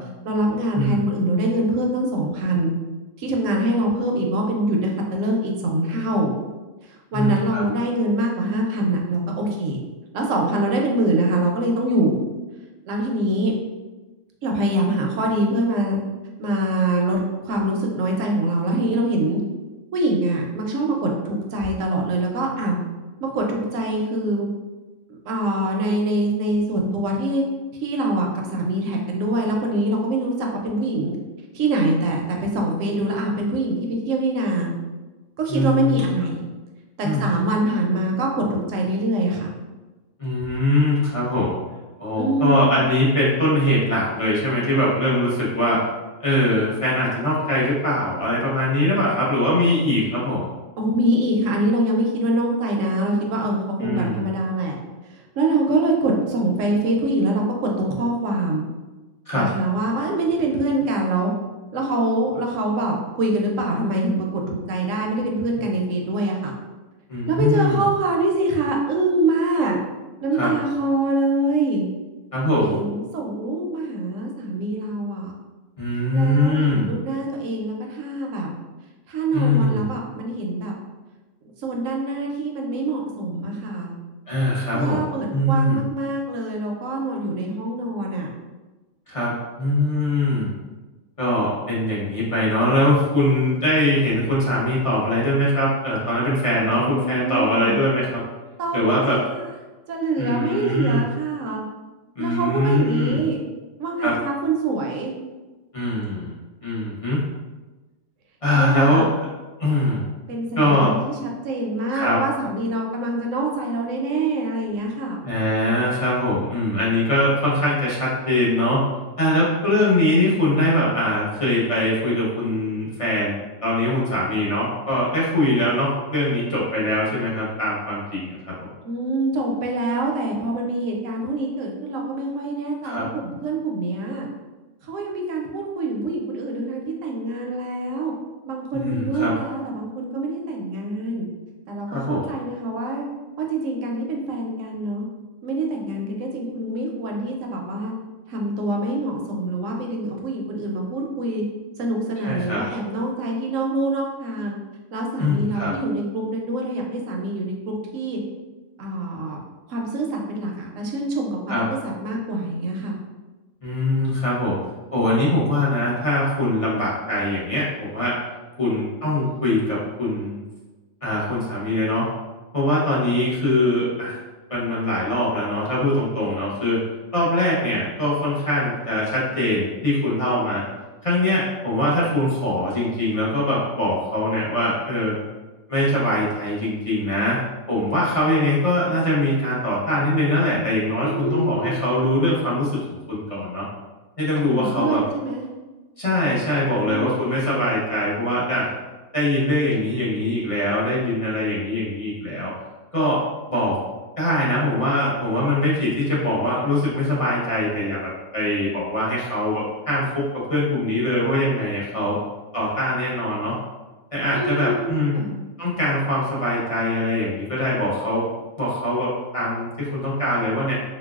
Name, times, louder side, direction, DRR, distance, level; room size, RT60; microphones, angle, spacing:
voice 1, 0.2-2.7 3.2-6.3 7.1-9.8 10.1-12.2 12.9-13.5 14.4-16.0 16.4-19.4 19.9-22.8 23.2-24.5 25.1-27.4 27.8-31.2 31.5-33.8 34.1-34.7 35.4-36.4 37.0-39.5 42.2-42.8 50.8-54.8 55.4-58.6 59.3-61.3 61.7-66.5 67.3-69.8 70.2-71.8 72.5-75.3 76.1-78.5 79.1-80.7 81.6-83.9 84.7-88.3 96.6-97.8 98.6-99.4 99.9-101.6 102.2-103.4 103.8-105.1 108.5-109.1 110.3-115.2 128.8-134.3 134.8-138.1 138.5-141.3 141.7-143.1 143.4-145.1 145.4-147.9 148.3-151.4 151.8-154.5 154.9-158.2 158.8-159.4 159.7-163.0 191.0-191.8 194.5-195.5 196.7-197.2 214.3-215.4, right 1 dB, 75° right, 1 dB, 1.0 m, -24 dB
voice 2, 7.1-7.6 35.5-36.0 37.0-37.3 40.2-41.5 42.0-45.8 46.2-50.5 53.8-54.2 59.3-59.5 67.1-67.8 70.3-70.5 72.3-72.8 75.8-76.9 79.3-79.8 84.3-85.8 89.1-90.5 91.2-98.2 98.7-99.2 100.2-101.0 102.2-103.2 104.0-104.1 105.7-106.3 106.6-107.2 108.4-109.1 109.6-110.0 110.6-110.9 111.9-112.2 115.2-118.8 119.2-128.7 132.8-133.1 138.7-139.3 141.9-142.3 152.2-152.6 155.2-155.7 161.5-161.7 163.6-164.6 164.9-168.2 168.6-170.4 171.0-172.1 172.5-174.2 174.5-176.8 177.1-180.6 181.0-185.1 185.7-187.4 187.7-192.8 193.1-193.7 194.2-195.1 196.0-198.7 199.1-202.5 202.9-203.8 204.2-212.2 212.5-213.6 214.1-215.2 215.6-218.2 218.6-220.7, left 1 dB, 35° left, -7 dB, 0.7 m, -22 dB
3.9 x 2.2 x 2.3 m, 1.2 s
omnidirectional pair, 1.3 m